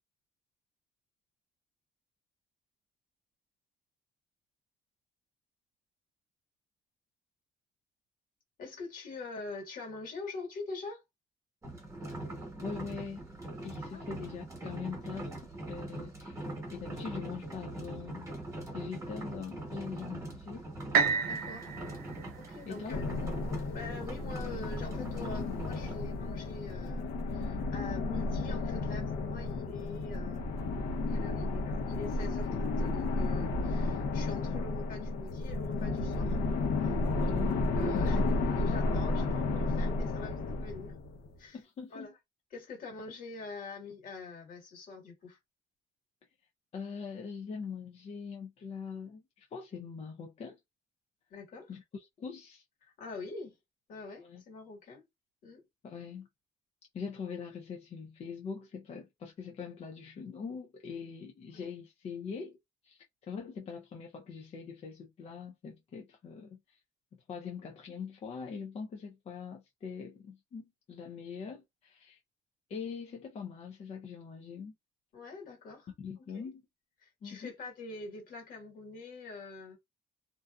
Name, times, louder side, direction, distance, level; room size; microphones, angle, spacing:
voice 1, 8.6-11.0 13.9-14.1 21.3-21.7 22.3-23.0 23.5-30.7 31.1-36.4 36.8-37.0 37.7-40.9 41.4-41.6 41.9-42.1 42.5-45.4 51.3-51.7 52.8-53.6 53.9-55.0 55.4-55.6 61.5-61.7 63.4-63.5 75.1-75.9 76.2-76.5 77.0-79.8, left 3 dB, 70° left, 1.5 m, -45 dB
sound 1, 11.6-26.0, right 1 dB, 20° right, 1.1 m, -42 dB
voice 2, 12.5-13.2 13.6-15.4 15.7-16.4 16.7-18.3 18.7-20.7 22.3-22.4 22.7-23.0 37.2-38.3 41.5-42.1 46.7-50.6 51.7-52.6 54.2-54.4 55.8-56.3 56.9-62.6 62.8-66.8 67.3-72.2 72.7-74.7 76.0-76.6 77.2-77.5, left 6 dB, 45° left, 0.5 m, -42 dB
sound 2, 20.9-24.9 25.5-25.6, right 6 dB, 85° right, 0.5 m, -33 dB
sound 3, 22.9-41.3, left 3 dB, 85° left, 0.8 m, -32 dB
2.6 x 2.4 x 2.3 m
cardioid pair, 125°, 15 cm